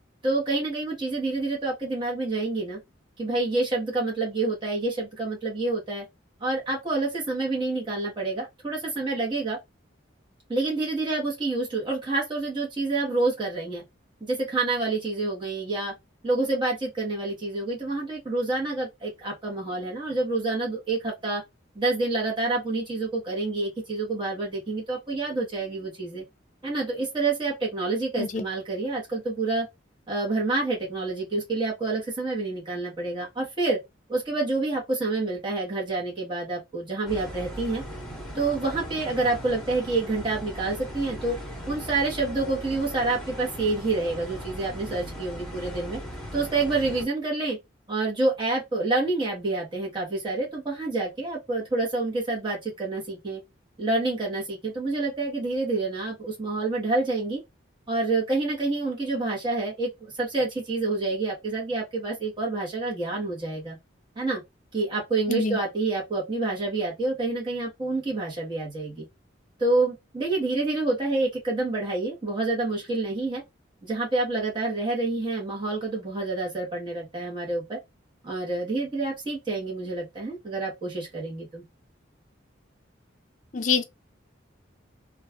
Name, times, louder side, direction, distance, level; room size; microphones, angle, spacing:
voice 1, 0.2-2.8 3.2-6.0 6.4-9.6 10.5-13.8 14.2-15.9 16.2-21.4 21.7-26.2 26.6-29.7 30.1-33.8 34.1-37.8 38.3-41.4 41.7-46.0 46.3-47.6 47.9-53.4 53.8-57.4 57.9-63.8 64.1-64.4 64.7-69.1 69.6-73.4 73.8-77.8 78.2-81.6, right 3 dB, 25° right, 1.1 m, -28 dB
sound 1, 37.1-47.1, equal, 5° left, 1.1 m, -38 dB
voice 2, 83.5-83.8, left 4 dB, 40° left, 0.4 m, -25 dB
3.1 x 2.4 x 2.3 m
head